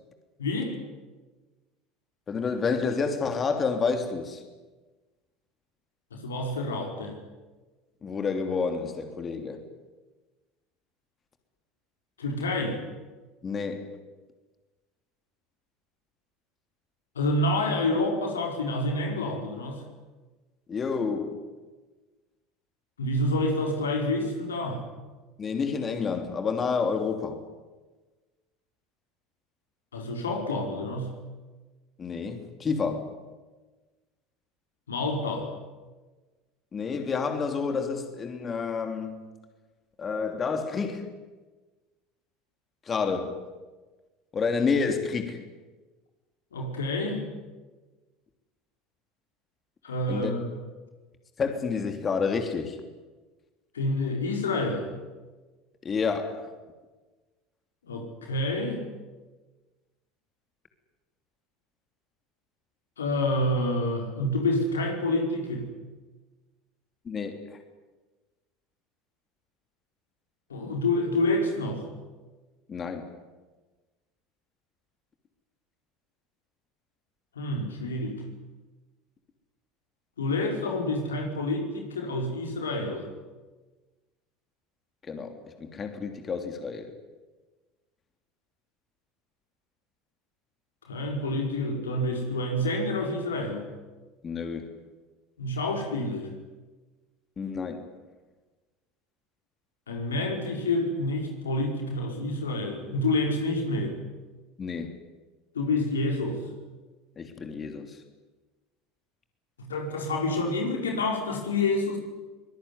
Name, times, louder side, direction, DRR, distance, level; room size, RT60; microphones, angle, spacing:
voice 1, 0.4-0.7 6.1-7.2 12.2-12.8 17.1-19.8 23.0-24.9 29.9-31.1 34.9-35.5 46.5-47.2 49.8-50.5 53.7-54.9 57.8-58.8 63.0-65.7 70.5-71.9 77.3-78.2 80.2-83.1 90.8-93.6 95.4-96.3 99.9-104.0 105.5-106.4 109.6-112.0, left 2 dB, 80° left, 2 dB, 5.1 m, -28 dB
voice 2, 2.3-4.4 8.0-9.6 13.4-13.9 20.7-21.4 25.4-27.4 32.0-33.1 36.7-39.2 40.0-41.1 42.9-43.4 44.3-45.4 50.1-50.3 51.4-52.8 55.8-56.5 67.0-67.6 72.7-73.1 85.1-86.9 94.2-94.7 97.4-97.9 104.6-105.0 107.2-108.0, left 5 dB, 30° left, 6 dB, 3.1 m, -29 dB
24.5 x 21.0 x 9.9 m, 1.3 s
figure-of-eight pair, 70°, 0 cm